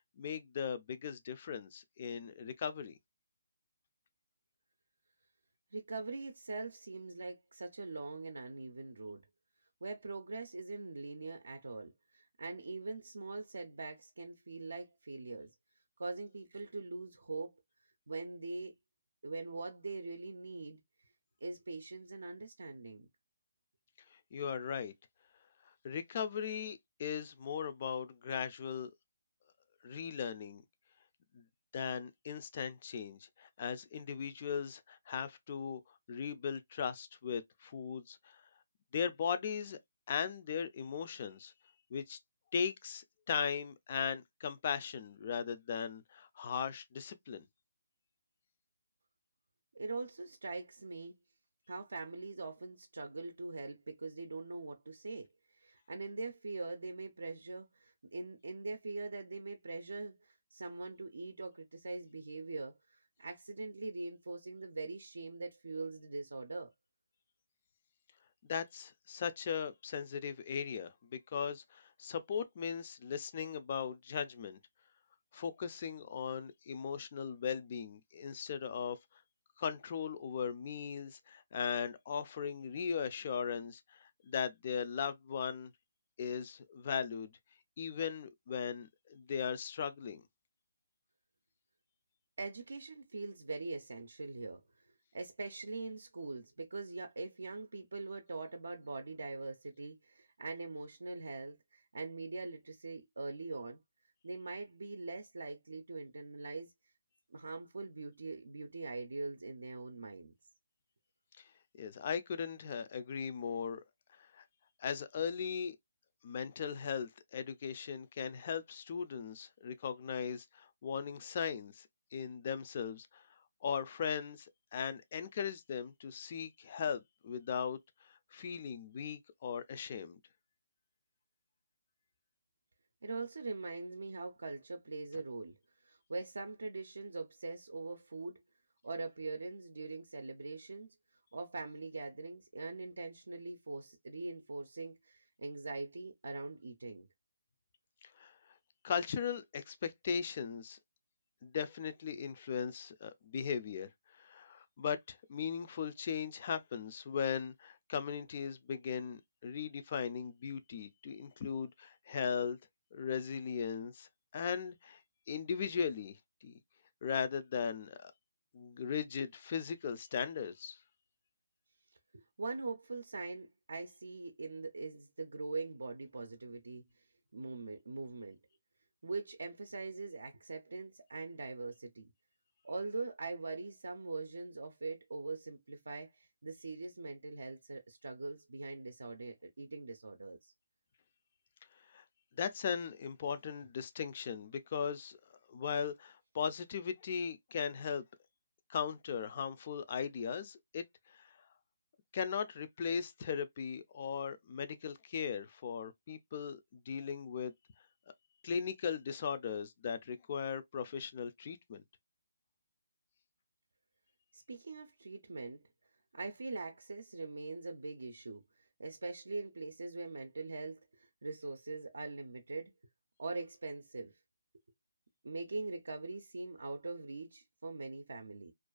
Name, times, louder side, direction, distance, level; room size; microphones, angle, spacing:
voice 1, 0.2-3.0 24.3-24.9 25.8-28.9 29.8-30.6 31.3-31.4 31.7-35.8 36.1-38.4 38.9-39.8 40.1-41.5 41.9-42.2 42.5-47.5 68.5-70.9 71.3-74.6 75.3-79.0 79.6-85.7 86.2-87.3 87.8-90.2 111.8-113.8 114.4-114.5 114.8-115.8 116.2-121.9 122.1-123.2 123.6-127.8 128.3-130.2 148.2-148.3 148.8-150.8 151.4-153.9 154.2-162.6 162.9-164.1 164.3-165.0 165.3-166.1 166.4-166.5 167.0-168.1 168.5-170.8 191.9-192.0 192.4-195.2 195.5-198.0 198.7-201.3 202.1-207.5 208.4-211.8, left 7 dB, 40° left, 0.3 m, -38 dB
voice 2, 5.7-9.2 9.8-15.5 16.0-17.5 18.1-18.7 19.2-20.8 21.4-23.1 49.7-51.2 51.7-55.3 55.6-62.8 63.2-66.7 92.4-94.6 95.1-103.8 104.2-106.7 107.3-110.3 133.0-135.5 135.8-138.4 138.8-140.9 141.3-147.1 172.1-176.8 177.3-178.4 179.0-182.1 182.6-190.5 214.3-215.6 216.2-218.4 218.8-222.7 223.2-224.1 225.2-228.5, right 3 dB, 85° right, 0.4 m, -42 dB
2.4 x 2.3 x 2.2 m
hypercardioid pair, 160°, 0 cm